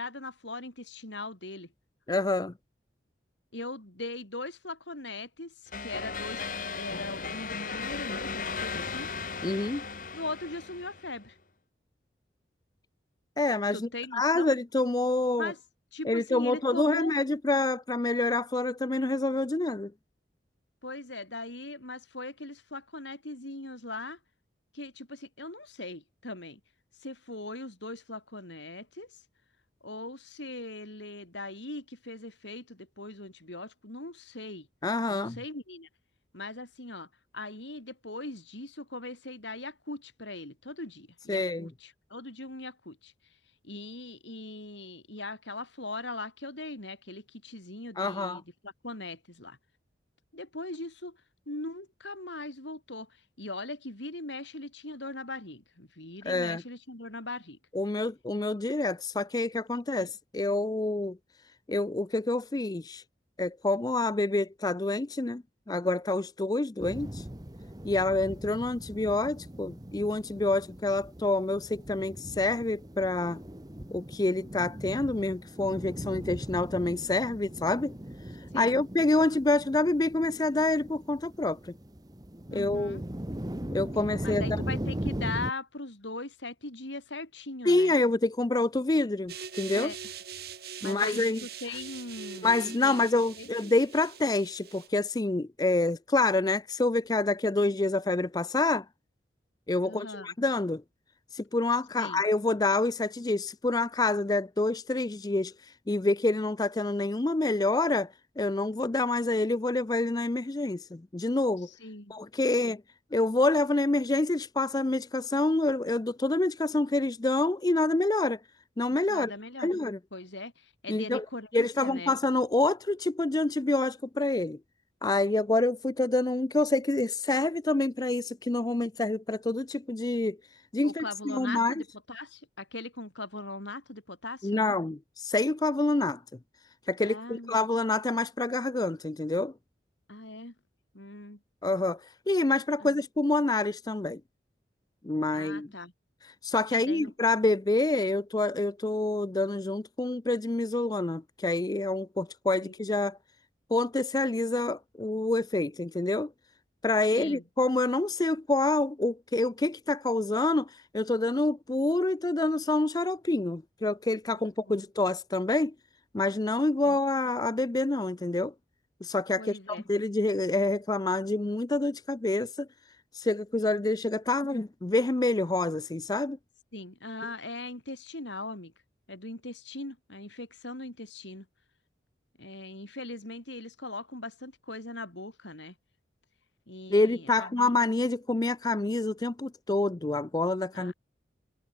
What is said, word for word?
na flora intestinal dele. Uhum. Eu dei dois flaconetes, que era dois... Era um de manhã, uhum. No outro dia sumiu a febre. É, mas tu no caso ele tomou... Mas, tipo ele assim, tomou ele todo tomou... o remédio pra, pra melhorar a flora, também não resolveu de nada. Pois é, daí... Mas foi aqueles flaconetezinhos lá, que, tipo assim, eu não sei também se foi os dois flaconetes... Ou se ele daí que fez efeito depois do antibiótico, não sei. Uhum. Não sei, menina. Mas assim, ó, aí depois disso eu comecei a dar Yakult pra ele, todo dia. Yakult, todo dia um Yakult. E, e, e aquela flora lá que eu dei, né? Aquele kitzinho de, uhum. de flaconetes lá. Depois disso, nunca mais voltou. E olha que vira e mexe ele tinha dor na barriga. Vira e é. mexe ele tinha dor na barriga. O meu, o meu direto. Só que aí o que acontece? Eu, eu, o que que eu fiz? É como a bebê tá doente, né? Agora tá os dois doentes. E ela entrou no antibiótico. E o antibiótico que ela toma, eu sei que também serve para o que ele tá tendo, mesmo que for uma infecção intestinal também serve, sabe? Sim. Aí eu peguei o antibiótico da bebê e comecei a dar ele por conta própria. Eu, uhum. eu comecei Mas a dar... tu vai ter que dar pros dois sete dias certinho, Sim, né? Aí eu vou ter que comprar outro vidro, entendeu? É. Mas, mas aí... Tu tem... Mas, não, mas eu, eu dei para teste, porque assim, é claro, né, que se eu ver que daqui a dois dias a febre passar, eu vou uhum. continuar dando. Se por um acaso, aí eu vou dar os sete dias. Se por um acaso der dois, três dias e ver que ele não tá tendo nenhuma melhora, eu não vou dar mais a ele, eu vou levar ele na emergência, de novo. Sim. Porque eu vou, levo na emergência, eles passam a medicação, eu, eu dou toda a medicação que eles dão e nada melhora. Não melhora. Nada melhora. melhora. Pois é. É então, eles estavam né? passando outro tipo de antibiótico para ele. Aí agora eu fui tô dando um que eu sei que serve também para isso, que normalmente serve para todo tipo de, de infecção. Clavulato mais... de potássio? Aquele com clavulato de potássio? Não, sem o clavulato. Aquele ah. com clavulato é mais para garganta, entendeu? Ah, é? Hum. Uhum. E mais para ah. coisas pulmonares também. Mas... Ah, tá. Só que aí, para bebê, eu tô, eu tô dando junto com prednisolona, que aí é um corticoide que já potencializa o efeito, entendeu? Para ele, como eu não sei qual, o que o que que tá causando, eu tô dando o puro e tô dando só um xaropinho, porque ele tá com um pouco de tosse também, mas não igual a, a bebê não, entendeu? Só que a pois questão é. dele de é reclamar de muita dor de cabeça, chega que os olhos dele chega a tá vermelho, rosa, assim, sabe? Sim, ah, é intestinal, amiga. É do intestino, é a infecção do intestino. É, infelizmente, eles colocam bastante coisa na boca, né? E Ele tá com uma mania de comer a camisa o tempo todo, a gola da camisa.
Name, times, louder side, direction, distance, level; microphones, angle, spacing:
voice 1, 0.0-1.7 3.5-6.4 6.7-9.1 10.1-11.3 13.7-14.5 15.4-15.6 15.9-17.1 20.8-24.2 24.7-26.6 27.0-29.1 29.8-34.7 35.1-35.9 36.3-37.1 37.3-43.1 43.6-49.6 50.3-51.2 51.5-53.1 53.4-57.6 60.0-60.1 78.5-78.8 82.5-83.0 84.2-87.9 89.7-90.0 90.8-92.5 92.8-93.0 93.4-93.7 99.8-100.3 102.0-102.2 111.5-112.1 112.6-112.8 119.1-119.7 120.1-122.1 130.8-134.7 137.0-137.6 140.1-140.5 140.9-141.4 142.8-143.0 145.3-145.9 146.7-147.1 152.6-152.7 157.1-157.4 164.3-164.4 164.7-164.8 166.8-167.0 169.4-169.8 176.7-178.7 179.1-181.5 182.4-185.7 186.7-187.7 190.7-190.9, left 2 dB, 80° left, 5.0 m, -40 dB
voice 2, 2.1-2.5 9.4-9.8 13.4-15.5 16.0-19.9 34.8-35.4 41.3-41.7 48.0-48.4 56.3-56.6 57.7-61.2 61.7-63.0 63.4-67.2 67.8-73.4 73.9-77.9 78.5-81.7 82.5-83.0 83.7-84.4 87.6-89.9 90.8-91.4 92.4-98.8 99.7-100.8 101.3-105.5 105.9-111.7 112.1-112.8 113.1-118.4 118.8-119.3 119.6-120.0 120.9-121.2 121.5-124.6 125.0-130.4 130.7-131.7 134.4-136.2 136.9-139.5 141.6-142.0 142.3-144.2 145.0-145.7 146.4-153.2 153.7-156.3 156.8-165.7 166.1-168.5 169.0-172.7 173.1-176.4 186.9-190.9, left 2 dB, 20° left, 0.4 m, -27 dB
sound 1, 5.7-11.2, left 5 dB, 45° left, 1.9 m, -36 dB
sound 2, 66.8-85.5, equal, 20° right, 1.4 m, -39 dB
sound 3, 89.3-94.9, right 6 dB, 55° right, 6.4 m, -43 dB
head